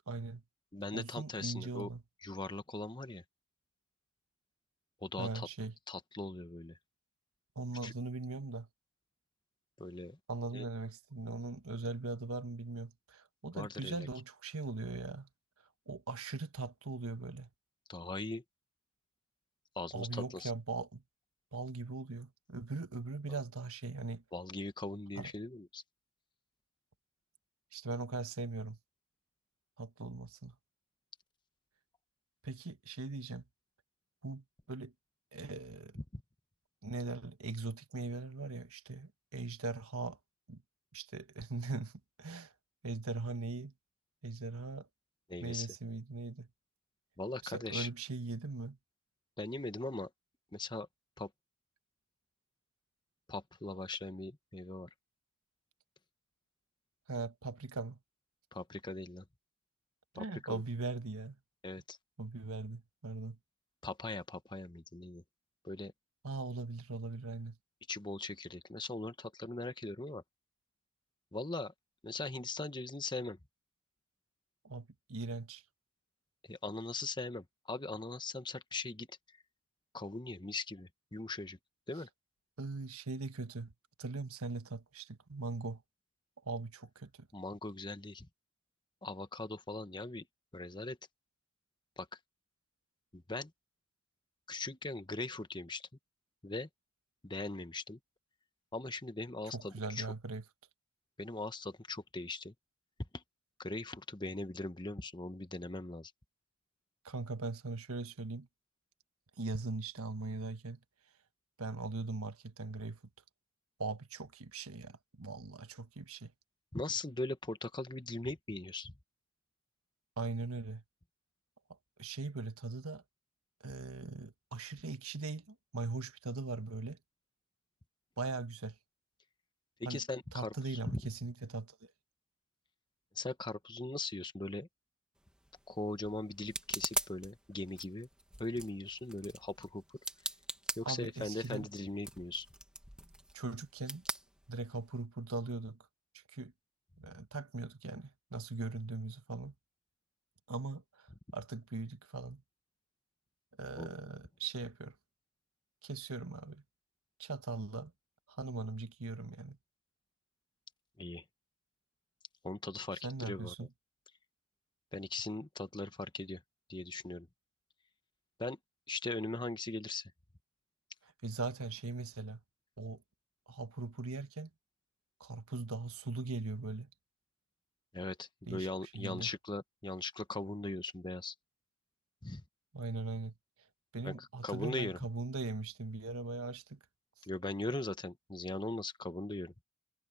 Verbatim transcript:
Aynen. Ben de tam Uzun tersinde ince bu olan. yuvarlak olan var ya. O daha Ha, tat, şey. tatlı oluyor böyle. Onun Küçük adını bilmiyorum da. böyle Anladım e, ne demek istediğini. Onun özel bir adı var mı bilmiyorum. O da vardır güzel de o illaki. çok şey oluyor ya. O aşırı tatlı oluyor böyle. Daha iyi. Ağzımız Abi yok tatlansın. ya, bal, bal gibi oluyor. Öbürü öbürü Bal, biraz daha şey hani, bal gibi kavun diye bir ha- şey değil mi? işte ben o kadar sevmiyorum tatlı olmasını. Peki şey diyeceğim. Bu böyle eee ne derler, egzotik meyveler var ya, işte ejderha, işte ejderha neyi? Ejderha Meyvesi. meyvesi miydi neydi? Valla Mesela kardeş öyle bir şey yedin mi? ben yemedim ama mesela pap, papla başlayan bir meyve var. Ha, paprika mı? Paprika değil lan. Paprika mı? O biberdi ya. Evet. O biberdi. Pardon. Papaya papaya mıydı neydi? Böyle Aa, olabilir olabilir aynen. içi bol çekirdekli. Mesela onların tatlarını merak ediyorum ama valla mesela Hindistan cevizini sevmem. Abi iğrenç. E, ananası sevmem. Abi ananas sert bir şey git. Kavun ye mis gibi. Yumuşacık. Değil mi? Iı, şey de kötü. Hatırlıyor musun? Senle tatmıştık. Mango. Abi çok kötü. Mango güzel değil. Avokado falan ya bir rezalet. Bak ben küçükken greyfurt yemiştim ve beğenmemiştim. Ama şimdi benim ağız Çok tadım güzel ya çok greyfurt. benim ağız tadım çok değişti. Greyfurt'u beğenebilirim biliyor musun? Onu bir denemem lazım. Kanka ben sana şöyle söyleyeyim. Yazın işte Almanya'dayken ben alıyordum marketten greyfurt. Abi çok iyi bir şey ya. Vallahi çok iyi bir şey. Nasıl böyle portakal gibi dilimleyip mi yiyorsun? Aynen öyle. Şey böyle tadı da eee, aşırı ekşi değil. Mayhoş bir tadı var böyle. Baya güzel. Peki Hani sen tatlı değil karpuz ama kesinlikle tatlı değil. mesela karpuzunu nasıl yiyorsun? Böyle kocaman bir dilip kesip böyle gemi gibi. Öyle mi yiyorsun? Böyle hapur hapur. Yoksa Abi efendi eskiden efendi dilimleyip mi yiyorsun? çocukken direkt hapur hapur dalıyorduk. Çünkü e, takmıyorduk yani nasıl göründüğümüzü falan. Ama artık büyüdük falan. Eee, O şey yapıyorum. Kesiyorum abi. Çatalla hanım hanımcık yiyorum yani. iyi. Onun tadı fark Sen ne ettiriyor bu arada. yapıyorsun? Ben ikisinin tatları fark ediyor diye düşünüyorum. Ben işte önüme hangisi gelirse. Ve zaten şey mesela, o hapur hapur yerken karpuz daha sulu geliyor böyle. Evet, böyle Değişik yan- bir şekilde. yanlışlıkla yanlışlıkla kavun da yiyorsun beyaz. Aynen aynen. Ben Benim k- kavun da hatırlıyorum, ben yiyorum. kabuğunu da yemiştim. Bir ara bayağı açtık. Yo ben yiyorum zaten. Ziyan olmasın kavun da yiyorum.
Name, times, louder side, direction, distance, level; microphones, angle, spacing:
voice 1, 0.1-0.4 0.9-2.0 5.2-5.7 7.5-8.7 10.3-15.3 15.9-17.5 19.9-21.0 21.5-24.2 25.2-25.3 27.7-28.8 29.8-30.6 32.4-33.4 34.2-34.9 35.3-36.0 36.8-40.2 40.5-40.6 40.9-42.5 42.8-43.7 44.2-44.9 45.4-46.5 47.4-48.8 57.1-58.0 60.1-61.4 62.2-63.4 66.2-67.6 74.6-75.6 82.6-83.7 84.0-85.8 86.4-87.3 99.5-100.4 107.0-108.5 109.4-110.8 111.6-113.0 113.8-116.3 120.2-120.8 122.0-123.0 123.6-127.0 128.2-128.8 129.8-130.0 130.3-131.8 140.8-141.7 143.3-144.0 144.5-145.8 146.1-146.5 147.0-149.5 150.5-152.4 153.6-154.9 155.8-156.6 157.2-157.9 158.3-159.6 163.0-163.7 171.2-172.4 172.8-173.0 173.5-174.5 175.2-176.9 178.5-178.7 178.9-179.3 182.7-183.3 183.9-186.8, right 3 dB, 85° right, 1.4 m, -40 dB
voice 2, 0.7-1.9 2.2-3.2 5.0-5.5 5.9-6.8 7.8-7.9 9.8-10.2 10.5-10.6 13.5-14.1 17.9-18.4 19.7-20.5 24.3-25.8 35.9-36.2 45.3-45.7 47.2-47.9 49.4-50.1 50.5-50.9 51.2-51.3 53.3-54.9 58.5-59.2 60.1-60.6 61.6-62.0 63.8-65.2 65.6-65.9 67.9-70.2 71.3-71.7 72.0-73.4 76.5-79.2 79.9-81.6 81.9-82.1 87.3-88.3 89.0-90.3 90.5-91.0 92.0-92.1 93.1-93.5 94.5-95.9 96.4-96.7 97.2-98.0 98.7-100.1 101.2-102.5 103.1-103.2 103.6-106.1 116.7-118.9 129.8-131.0 133.1-134.7 135.7-138.1 138.4-140.0 140.8-142.5 147.1-147.2 153.8-153.9 161.0-161.2 162.4-163.5 164.9-166.4 166.7-167.3 168.4-168.6 168.9-170.1 177.9-181.3 182.2-182.4 184.0-185.0 187.2-189.5, left 2 dB, 20° left, 1.1 m, -40 dB
sound 1, 135.2-145.0, right 1 dB, 5° right, 1.4 m, -43 dB
head